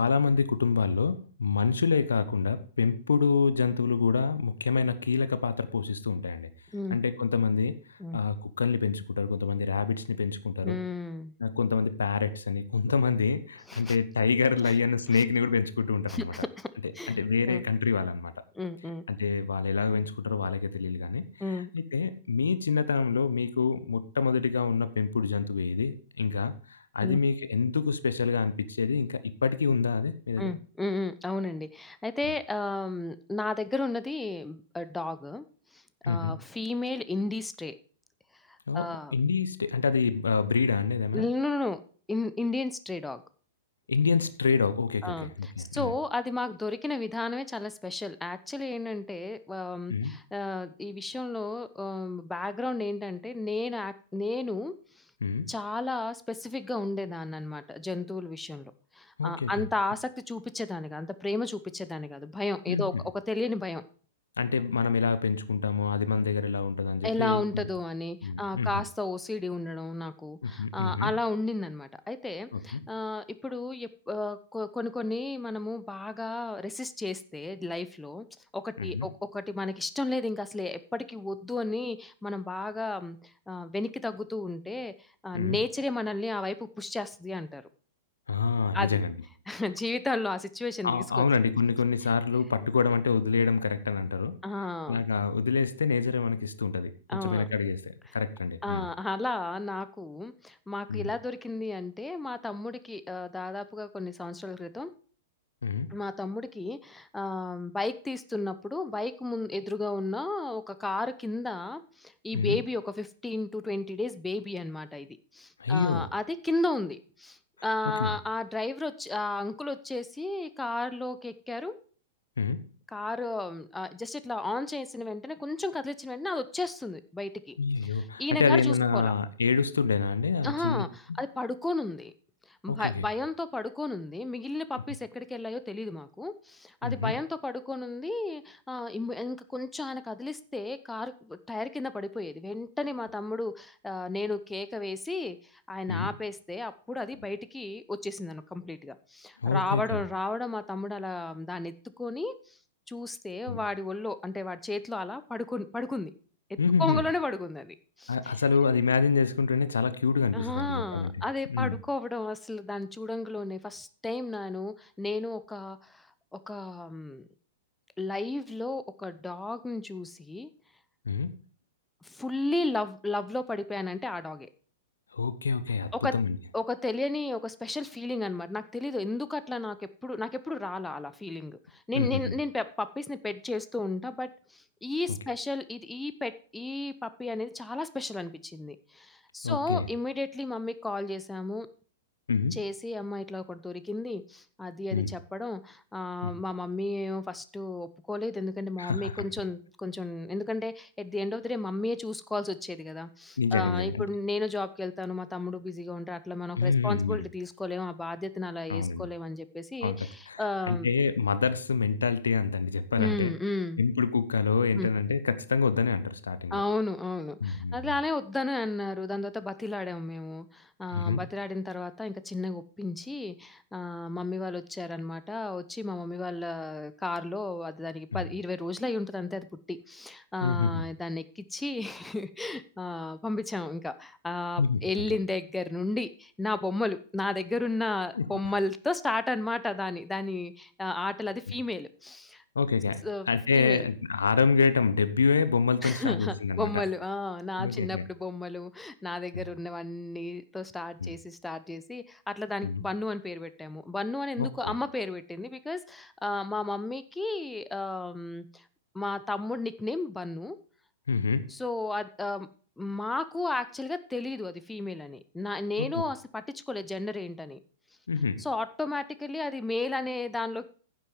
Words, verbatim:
చాలామంది కుటుంబాల్లో మనుషులే కాకుండా పెంపుడు జంతువులు గూడా ముఖ్యమైన కీలక పాత్ర పోషిస్తూ ఉంటాయండి. హ్మ్. అంటే కొంతమంది హ్మ్. ఆహ్, కుక్కల్ని పెంచుకుంటారు. కొంతమంది ర్యాబిట్స్‌ని పెంచుకుంటారు. హ్మ్. ఆహ్, కొంతమంది ప్యారట్స్ అని, కొంతమంది అంటే టైగర్, లయన్, స్నేక్‌ని గూడా పెంచుకుంటూ ఉంటారనమాట. అంటే అంటే వేరే హ్మ్. కంట్రీ వాళ్ళనమాట. హ్మ్. హ్మ్. అంటే వాళ్ళెలాగ పెంచుకుంటారో వాళ్ళకే తెలీదు గానీ. హ్మ్. అయితే మీ చిన్నతనంలో మీకు మొట్టమొదటిగా ఉన్న పెంపుడు జంతువు ఏది? ఇంకా అది హ్మ్. మీకు ఎందుకు స్పెషల్‌గా అనిపిచ్చేది? ఇంకా ఇప్పటికి ఉందా అది మీ దగ్గర? హ్మ్. హ్మ్. హ్మ్. అవునండి. అయితే హ్మ్. ఆహ్, హ్మ్, నా దగ్గరున్నది ఆహ్, డాగ్. హుహు. ఆహ్, ఫీమేల్ ఇండీ స్ట్రే. ఓహ్! ఆహ్, ఇండీ స్టే అంటే అది ఆహ్, బ్రీడా అండి అదేమన్నా? No. No. No. In Indian stray dog. Indian stray dog. Okay. Okay. ఆ! ఓకే. ఓకే. సో, హ్మ్. అది మాకు దొరికిన విధానమే చాలా స్పెషల్. యాక్చువల్లీ ఏంటంటే ఆహ్, హ్మ్. ఆహ్, ఈ విషయంలో ఆహ్, బ్యాక్‌గ్రౌండ్ ఏంటంటే నేను యాక్ నేను హ్మ్. చాలా స్పెసిఫిక్‌గా ఉండేదాన్ననమాట జంతువుల విషయంలో. ఆహ్, ఓకే. ఓకే. అంత ఆసక్తి చూపిచ్చేదాన్ని కాదు. అంత ప్రేమ చూపిచ్చేదాన్ని కాదు. భయం. ఏదో ఒక హుహు. ఒక తెలియని భయం. అంటే మనం ఎలా పెంచుకుంటామో, అది మన దగ్గర ఎలా ఉంటదని జెప్పి ఎలా ఉంటదో అని హ్మ్. ఆహ్, హుహు. కాస్త ఓసీడీ ఉండడం నాకు. హుహు. ఆహ్, హుహు. అలా ఉండిందనమాట. అయితే ఓకే. ఆహ్, ఇప్పుడు ఎప్ ఆహ్, కొ కొన్ని కొన్ని మనము బాగా రెసిస్ట్ చేస్తే లైఫ్‌లో ఒకటి హుహు. ఒ ఒకటి మనకిష్టం లేదు ఇంకసలు ఎప్పటికి వద్దు అని మనం బాగా ఆహ్, వెనక్కి తగ్గుతూ ఉంటే ఆహ్, హ్మ్. నేచరే మనల్ని ఆ వైపు పుష్ చేస్తది అంటారు. ఆ! అది. నిజంగానే. జీవితంలో ఆ సిట్యుయేషన్ ఆ! అవునండి. తీసుకొచ్చింది. కొన్ని కొన్ని సార్లు పట్టుకోవడం అంటే వదిలేయడం కరెక్ట్ అని అంటారు. ఆ! అలాగా వదిలేస్తే నేచరే మనకిస్తూ ఉంటది. కొంచెం ఆ! వెనకడుగేస్తే. కరెక్ట్ అండి. ఆ! హ్మ్. అలా నాకు మాకు హ్మ్. ఎలా దొరికింది అంటే, మా తమ్ముడికి ఆహ్, దాదాపుగా కొన్ని సంవత్సరాల క్రితం హ్మ్. మా తమ్ముడికి ఆహ్, బైక్ తీస్తున్నప్పుడు బైక్ ముం ఎదురుగా ఉన్న ఒక కారు కింద ఈ హ్మ్. బేబీ ఒక పదిహేను ఇరవై డేస్ బేబీ అన్నమాట ఇది. అయ్యో! ఆహ్, అది కింద ఉంది. ఓకే. ఆహ్, ఆ డ్రైవరొచ్చి ఆ అంకులొచ్చేసి కారులోకెక్కారు. హ్మ్. కారు ఆహ్, జస్ట్ ఇట్లా ఆన్ చేసిన వెంటనే కొంచెం కదిలిచ్చిన వెంటనే అదొచ్చేస్తుంది బయటికి. అయ్యయ్యో! ఈయన అంటే అది గారు ఏమన్నా చూసుకోల. ఏడుస్తుండేనా అండి ఆ అహా! జీవి? అది పడుకోనుంది. భ ఓకేకే. భయంతో పడుకోనుంది. మిగిలిన హుహు. పప్పీస్ ఎక్కడికెళ్ళాయో తెలీదు మాకు. అది హుహు. భయంతో పడుకోనుంది. ఆహ్, ఇం ఇంక కొంచెం ఆయన కదిలిస్తే కారు టైర్ కింద పడిపోయేది. వెంటనే మా తమ్ముడు ఆహ్, నేను కేక వేసి ఆయన హ్మ్. ఆపేస్తే అప్పుడు అది బయటికి వచ్చేసిందను కంప్లీట్‌గా. ఓకే. ఓకే. రావడం, రావడం మా తమ్ముడు అలా దాన్నెత్తుకొని చూస్తే హ్మ్. వాడి ఒళ్ళో అంటే వాడి చేతిలో అలా పడుకున్ పడుకుంది. హుహుహు. ఎత్తుకోంగలోనే పడుకుందది. అ అసలు అది ఇమాజిన్ చేసుకుంటేనే చాలా క్యూట్‌గా ఆ! అనిపిస్తదండి చెప్పాలంటే. అదే హ్మ్. పడుకోవడం అసలు దాన్ని చూడంగలోనే ఫస్ట్ టైమ్ నాను నేను ఒక ఒక హ్మ్, లైవ్‌లో ఒక డాగ్‌ని చూసి హ్మ్. ఫుల్లీ లవ్ లవ్‌లో పడిపోయానంటే ఆ డాగే. ఓకే. ఓకే. ఒక అద్భుతమండి. ఒక తెలియని ఒక స్పెషల్ ఫీలింగ్ అన్నమాట. నాకు తెలీదు ఎందుకట్లా నాకెప్పుడు నాకెప్పుడు రాలా అలా ఫీలింగ్. నేను నేను హుహుహు. నేను పె పప్పీస్‌ని పెట్ చేస్తూ ఉంటా. బట్ ఈ ఓకే. స్పెషల్ ఇది ఈ పెట్ ఈ పప్పీ అనేది చాలా స్పెషల్ అనిపిచ్చింది. So, okay. ఇమ్మీడియేట్‌లీ మమ్మీకి కాల్ చేసాము. హ్మ్. చేసి అమ్మ ఇట్లా ఒకటి దొరికింది. అది అది హ్మ్. చెప్పడం ఆహ్, హ్మ్. మా మమ్మీ ఏమో ఫస్టు ఒప్పుకోలేదు. ఎందుకంటే మా మమ్మీ కొంచెం కొంచెం ఎందుకంటే at the end of the day మమ్మీయే చూసుకోవాల్సొచ్చేది గదా! నిజంగా. ఆహ్, నిజంగా. ఇప్పుడు నేను జాబ్‌కెళ్తాను. మా తమ్ముడు బిజీగా ఉంటారు. అట్లా మనం ఒక హ్మ్. హ్మ్. హ్మ్. రెస్పాన్సిబిలిటీ తీసుకోలేము. ఆ బాధ్యతను అలా అవునండి. యేసుకోలేమని జెప్పేసి అవును. ఆహ్, అంటే మదర్స్ మెంటాలిటీ అంతండి చెప్పాలంటే. హ్మ్. హ్మ్. పెంపుడు కుక్కలో హ్మ్. ఏంటనంటే ఖచ్చితంగా వద్దనే అంటారు స్టార్టింగ్‌లో. అవును. అవును. హ్మ్. హ్మ్. హ్మ్. అలానే వద్దనే అన్నారు. దాని తర్వాత బతిలాడాము మేము. ఆహ్, హుహు. బతిలాడిన తర్వాత ఇంక చిన్నగా ఒప్పించి ఆహ్, మమ్మీ వాళ్ళొచ్చారనమాట. వచ్చి మా మమ్మీ వాళ్ళ కార్‌లో అది దానికి పది, హ్మ్. ఇరవై రోజులు అయ్యుంటది అంతే అది పుట్టి. హుహుహు. ఆహ్, దాన్నెక్కిచ్చి ఆహ్, పంపించాము ఇంకా. ఆహ్, హుహు. ఓకే. ఎళ్ళిన దగ్గర నుండి నా బొమ్మలు, నా దగ్గరున్న బొమ్మలతో స్టార్ట్ అనమాట దాని దాని ఆహ్, ఆటలు. అది ఫీమేల్. ఓకే. ఓకే. సో, అంటే ఫీమేల్. ఆరంగేటం డెబ్యూయే బొమ్మలతోని స్టార్ట్ చేసిందనమాట. బొమ్మలు. ఆ! నా ఓకేకే. చిన్నప్పుడు బొమ్మలు, నా హ్మ్. దగ్గరున్నవన్నీతో స్టార్ట్ హ్మ్. చేసి, స్టార్ట్ చేసి అట్లా దానికి హ్మ్. బన్ను అని పేరు పెట్టాము. బన్ను అని ఎందుకు ఓకే. అమ్మ పేరు పెట్టింది. బికాజ్ ఆహ్, మా మమ్మీకి ఆహ్, హ్మ్, మా తమ్ముడి నిక్‌నేమ్ బన్ను. హుహు. సో, అద్ ఆహ్, మాకు యాక్చువల్‌గా తెలీదు అది ఫీమేల్ అని. నా నేను ఓకే. అసలు పట్టించుకోలేదు జెండర్ ఏంటని. హుహు. సో, ఆటోమేటికల్లీ అది మేల్ అనే దానిలో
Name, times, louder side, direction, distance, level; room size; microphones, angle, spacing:
voice 1, 0.0-6.5 6.9-10.8 11.4-16.3 17.1-18.3 19.1-30.5 36.0-36.4 38.7-41.3 43.9-45.9 49.9-50.1 55.2-55.5 59.2-59.5 62.7-63.0 64.4-67.7 68.2-68.8 70.4-71.1 72.5-72.8 78.8-79.1 85.3-85.6 88.3-89.1 90.8-94.4 94.9-98.9 100.9-101.1 105.6-105.9 112.3-112.6 115.6-116.1 118.0-118.2 122.4-122.6 127.6-130.9 132.7-133.0 136.8-137.1 145.9-146.1 149.4-150.0 153.5-153.6 156.6-157.0 158.1-161.2 161.5-161.8 171.0-171.3 175.1-176.4 181.9-182.3 185.1-185.2 189.4-189.9 192.3-192.6 194.9-195.2 196.2-196.3 198.8-199.3 203.4-204.1 206.6-207.3 208.7-209.1 209.8-210.0 210.3-213.3 213.8-216.6 217.4-217.9 220.9-221.2 228.1-228.3 230.4-230.8 234.6-234.8 238.1-238.2 242.5-246.8 247.6-248.1 249.3-249.4 251.0-251.1 252.6-252.8 254.4-254.7 261.1-261.5 265.8-265.9 268.1-268.4, left 5 dB, 70° left, 0.7 m, -27 dB
voice 2, 10.6-11.3 13.7-14.0 14.6-14.7 15.1-15.2 16.1-16.7 16.9-17.2 17.5-17.6 18.5-19.0 21.4-21.7 27.0-27.2 30.4-35.4 35.7-37.7 38.5-39.1 41.1-41.8 42.1-43.2 45.0-54.7 55.5-58.7 59.0-62.9 63.3-63.8 67.0-78.3 78.5-83.2 83.5-84.9 85.2-87.6 88.7-89.0 89.5-91.2 94.4-95.0 97.1-97.5 98.6-104.9 105.9-115.1 115.3-121.8 122.9-127.6 127.8-129.1 130.4-132.1 132.6-145.4 145.7-152.3 152.9-156.1 156.8-158.3 160.3-166.1 166.3-167.3 168.0-170.5 172.0-174.5 175.9-176.1 176.5-191.7 192.5-210.9 213.0-213.8 214.7-214.9 216.5-242.4 243.0-243.3 243.5-243.8 245.8-258.6 258.9-260.6 261.5-262.5 262.8-267.6 268.4-270.7, left 2 dB, 5° left, 0.8 m, -33 dB
10.0 x 7.6 x 5.3 m
figure-of-eight pair, 100°, 0 cm